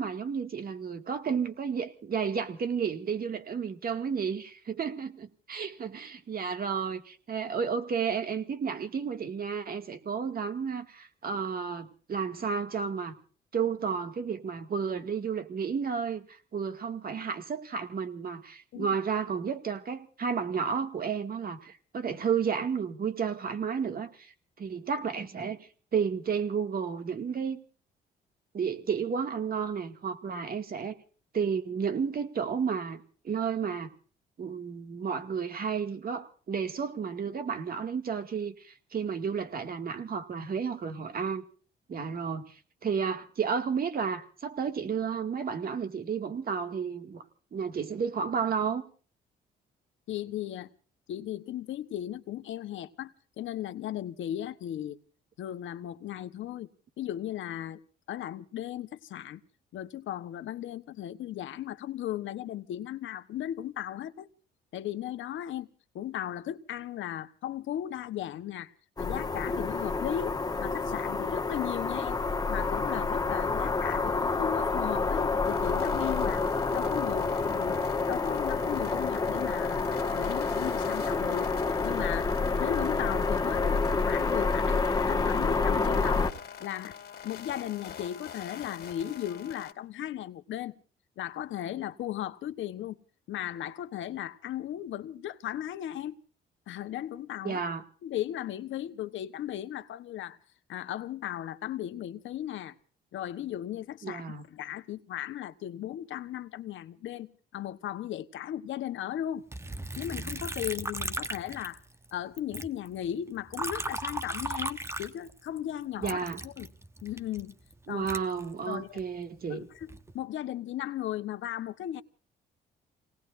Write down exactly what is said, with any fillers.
mà giống như chị là người có kinh có dày dặn kinh nghiệm đi du lịch ở miền Trung ấy nhỉ. Dạ rồi. Thế, ôi, ok, em em tiếp nhận ý kiến của chị nha, em sẽ cố gắng ờ, làm sao cho mà chu toàn cái việc mà vừa đi du lịch nghỉ ngơi, vừa không phải hại sức hại mình, mà ngoài ra còn giúp cho các hai bạn nhỏ của em á là có thể thư giãn rồi vui chơi thoải mái nữa. Thì chắc là em sẽ tìm trên Google những cái địa chỉ quán ăn ngon nè, hoặc là em sẽ tìm những cái chỗ mà nơi mà ừm, mọi người hay có đề xuất mà đưa các bạn nhỏ đến chơi khi khi mà du lịch tại Đà Nẵng hoặc là Huế hoặc là Hội An. Dạ rồi. Thì à, chị ơi, không biết là sắp tới chị đưa mấy bạn nhỏ nhà chị đi Vũng Tàu thì nhà chị sẽ đi khoảng bao lâu? chị thì chị thì kinh phí chị nó cũng eo hẹp á, cho nên là gia đình chị á thì thường là một ngày thôi, ví dụ như là ở lại một đêm khách sạn rồi, chứ còn rồi ban đêm có thể thư giãn. Mà thông thường là gia đình chị năm nào cũng đến Vũng Tàu hết á, tại vì nơi đó em, Vũng Tàu là thức ăn là phong phú đa dạng nè, và giá cả thì cũng hợp lý, mà khách sạn thì rất là nhiều nha em, mà cũng là rất là giá cả thì cũng không có phù hợp ấy. Thì chị tất nhiên là đâu có nhiều đâu có đâu có nhiều thu nhập để mà để mà đi sang trọng được, nhưng mà đến Vũng Tàu thì với khoảng từ khoảng khoảng một trăm triệu đồng là một gia đình nhà chị có thể là nghỉ dưỡng là trong hai ngày một đêm, là có thể là phù hợp túi tiền luôn, mà lại có thể là ăn uống vẫn rất thoải mái nha em. Ờ, đến Vũng Tàu á, Dạ. tắm biển là miễn phí, tụi chị tắm biển là coi như là à, ở Vũng Tàu là tắm biển miễn phí nè. Rồi ví dụ như khách sạn Dạ. cả chỉ khoảng là chừng bốn trăm năm trăm ngàn một đêm, ở một phòng như vậy cả một gia đình ở luôn. Nếu mình không có tiền thì mình có thể là ở cái những cái nhà nghỉ mà cũng rất là sang trọng nha em, chỉ có không gian nhỏ Dạ. thôi. Ừ. Rồi Wow, rồi ok chị. một gia đình chỉ năm người mà vào một cái nhà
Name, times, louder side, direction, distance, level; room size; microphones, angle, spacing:
voice 1, 0.0-13.2 13.5-27.6 28.5-30.9 31.3-33.9 34.4-41.4 41.9-47.2 47.5-48.8 97.4-97.8 104.0-104.4 116.0-116.4 117.9-119.7, right 6 dB, 50° right, 2.2 m, -32 dB
voice 2, 50.1-50.7 51.1-55.0 55.4-56.7 57.0-59.4 59.7-64.3 64.7-65.7 65.9-72.2 72.5-76.4 76.7-77.8 78.1-81.5 81.8-82.3 82.6-86.3 86.6-87.0 87.2-90.7 91.2-93.0 93.3-96.2 96.7-97.6 98.0-100.4 100.7-102.8 103.1-109.5 110.0-111.8 112.1-116.7 117.0-117.5 117.9-118.1 118.7-119.0 119.5-122.0, left 11 dB, 75° left, 1.2 m, -36 dB
sound 1, 69.0-86.3, left 4 dB, 20° left, 1.6 m, -28 dB
sound 2, 75.4-89.7, left 8 dB, 55° left, 2.3 m, -45 dB
Liquid, 109.5-112.1 112.4-115.6 116.0-119.0 119.6-120.1, right 2 dB, 15° right, 0.9 m, -37 dB
29.5 x 18.5 x 2.6 m
cardioid pair, 90°, 20 cm